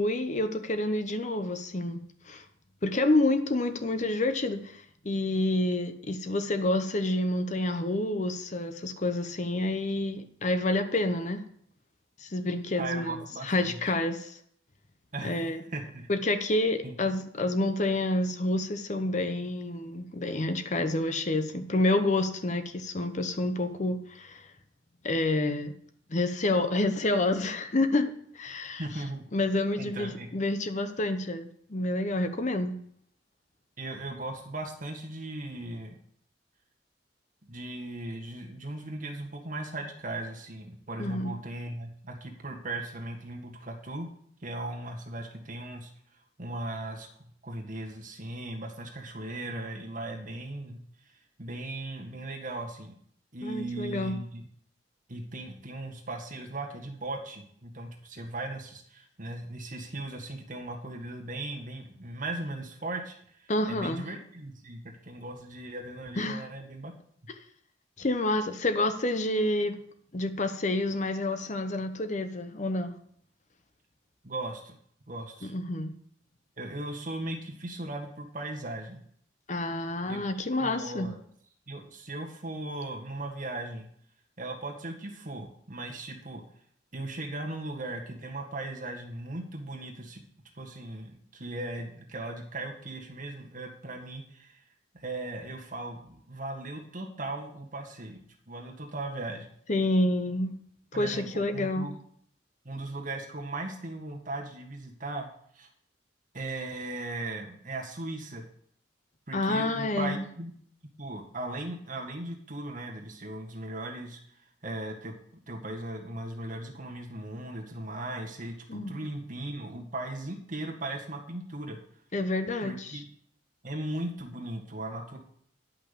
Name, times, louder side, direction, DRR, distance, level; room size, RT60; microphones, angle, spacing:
voice 1, 0.0-2.0 2.3-2.4 2.8-11.4 12.2-14.4 15.2-15.6 16.1-24.5 25.0-25.7 26.1-28.8 29.3-32.8 41.0-41.3 53.4-54.2 63.5-64.1 66.2-66.5 68.0-69.7 70.1-72.9 75.4-75.9 79.5-81.1 99.7-100.5 100.9-101.9 109.3-110.2 118.7-118.9 122.1-123.0, left 2 dB, 40° left, 9 dB, 0.9 m, -28 dB
voice 2, 12.8-13.9 15.1-16.1 16.8-17.1 28.8-29.2 29.8-30.3 33.8-36.0 37.5-44.1 44.4-45.9 46.4-47.1 47.4-50.8 51.4-52.9 53.3-54.5 55.1-66.9 74.2-74.8 75.1-75.5 76.6-79.0 80.1-80.2 80.6-81.2 81.7-83.9 84.4-86.4 86.9-90.2 90.5-94.6 94.9-99.5 100.9-102.0 102.6-105.3 105.5-105.7 106.3-108.4 109.3-110.5 111.0-114.2 114.6-121.8 122.6-123.0 123.6-125.2, right 2 dB, 45° right, 2 dB, 1.7 m, -38 dB
10.5 x 5.8 x 6.8 m, 0.64 s
head